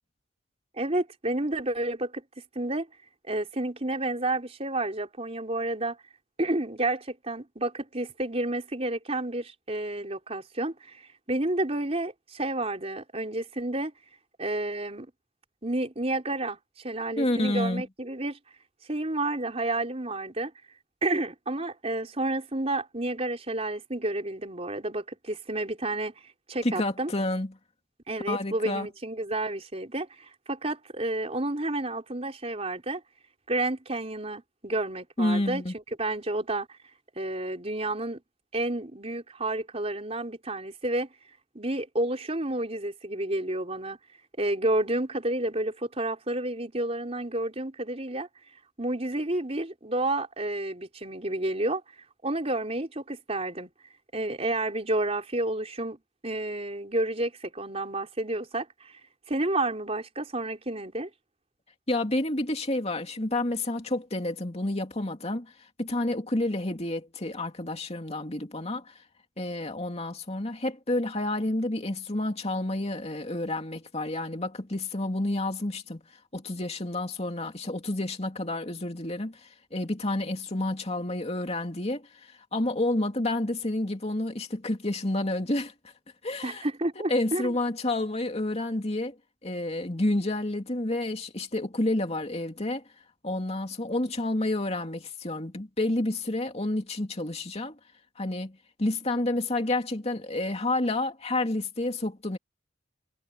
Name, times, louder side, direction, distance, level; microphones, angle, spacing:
voice 1, 0.7-2.2 2.5-2.9 3.3-6.0 6.4-11.0 11.3-13.9 14.4-15.1 15.6-18.4 18.9-20.5 21.0-26.2 26.5-27.1 28.1-33.0 33.5-35.6 36.0-36.7 37.2-38.2 38.5-41.1 41.5-44.0 44.4-48.3 48.8-51.8 52.2-53.7 54.1-59.0 59.3-61.1 86.4-87.5, right 2 dB, 30° right, 4.4 m, -30 dB
voice 2, 17.2-17.8 26.6-27.5 28.3-28.9 35.2-35.7 61.9-65.5 65.8-68.9 69.4-76.0 76.3-85.7 86.2-86.6 87.1-89.1 89.4-92.8 93.2-97.7 98.2-102.4, left 1 dB, 35° left, 2.7 m, -29 dB
head